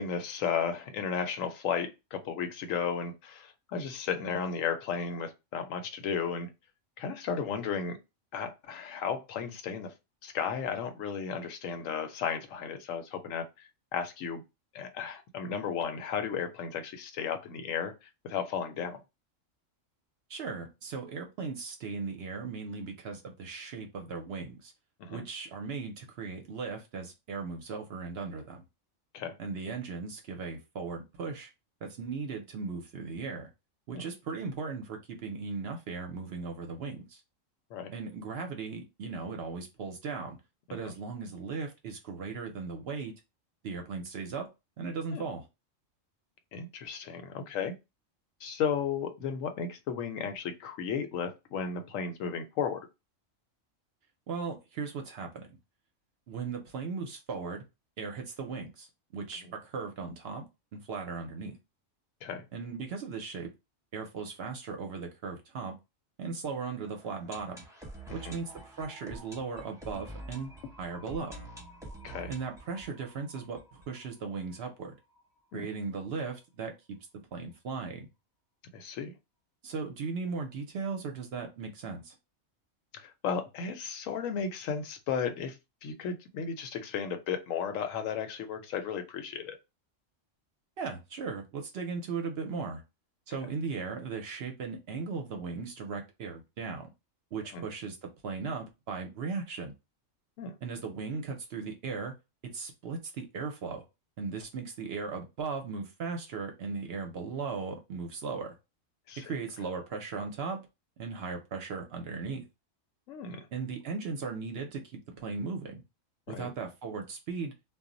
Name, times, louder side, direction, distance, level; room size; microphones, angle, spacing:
voice 1, 0.0-6.5 7.0-8.0 8.3-9.9 10.2-14.4 14.7-19.0 25.0-25.2 29.1-29.4 33.9-34.0 37.7-37.9 40.7-40.8 45.1-45.2 46.5-47.7 48.4-52.8 59.4-59.5 62.2-62.4 68.1-68.4 72.0-72.3 75.5-75.7 78.7-79.1 82.9-85.6 85.8-89.6 97.5-97.6 100.4-100.5 109.1-109.4 113.1-113.5 116.3-116.5, left 6 dB, 80° left, 1.0 m, -34 dB
voice 2, 20.3-24.7 25.1-28.6 29.4-31.5 31.8-33.5 33.9-37.2 37.9-40.4 40.7-43.1 43.6-44.5 44.8-45.5 54.3-55.5 56.3-57.6 58.0-58.9 59.1-60.4 60.7-61.6 62.5-63.5 63.9-65.8 66.2-67.6 68.1-70.5 70.8-71.3 72.3-75.0 75.5-76.7 77.1-78.1 79.6-82.1 90.8-92.8 93.3-96.9 97.3-98.0 98.2-99.7 100.6-102.1 102.5-103.8 104.2-108.6 109.2-110.6 111.0-112.4 113.5-115.8 116.3-117.5, right 4 dB, 60° right, 0.7 m, -37 dB
sound 1, 66.8-74.6 74.9-75.0 75.1-75.2 75.8-75.9, right 2 dB, 5° right, 0.8 m, -47 dB
2.3 x 2.0 x 3.7 m
omnidirectional pair, 1.3 m